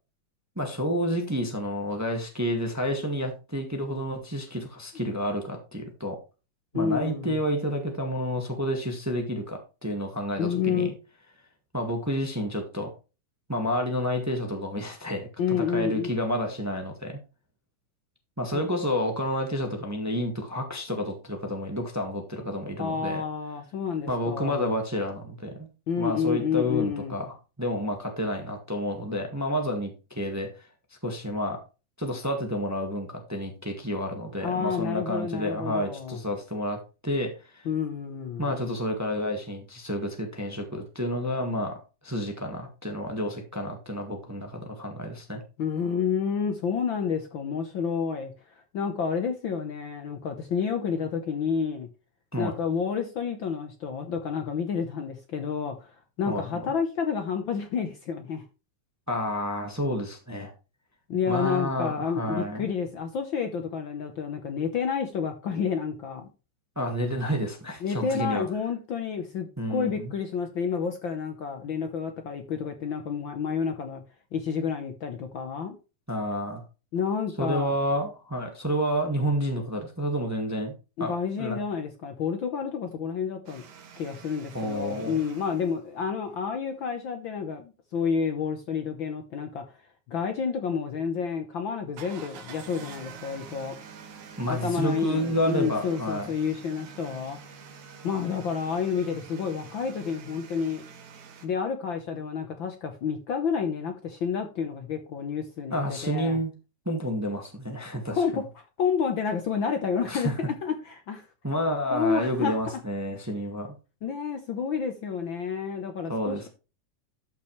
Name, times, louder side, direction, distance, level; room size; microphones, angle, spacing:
voice 1, 0.5-6.2 6.7-10.9 11.7-12.9 13.5-17.2 18.4-23.2 24.1-25.7 26.0-30.7 31.0-31.6 32.0-37.7 38.4-41.8 42.0-45.4 52.3-52.5 56.3-56.7 59.1-60.5 61.3-62.7 66.7-68.4 69.6-70.1 76.1-76.6 77.4-80.7 81.0-81.6 84.5-85.3 94.4-96.3 105.7-106.5 106.8-108.4 110.1-110.3 111.4-113.7 116.1-116.5, equal, 10° right, 0.9 m, -30 dB
voice 2, 6.7-7.4 10.4-10.9 15.4-16.1 18.5-18.6 22.8-24.7 25.9-27.2 34.4-36.2 37.6-38.6 45.6-51.9 52.4-58.4 61.1-66.3 67.8-74.0 74.3-75.8 76.9-77.7 81.0-83.6 84.0-89.6 90.1-93.8 94.5-97.4 98.0-100.8 101.4-106.4 108.2-111.3 111.9-112.8 114.0-116.5, left 6 dB, 65° left, 1.2 m, -30 dB
sound 1, 83.5-85.8 91.9-101.5, right 6 dB, 75° right, 2.8 m, -46 dB
13.0 x 5.9 x 3.2 m
omnidirectional pair, 3.4 m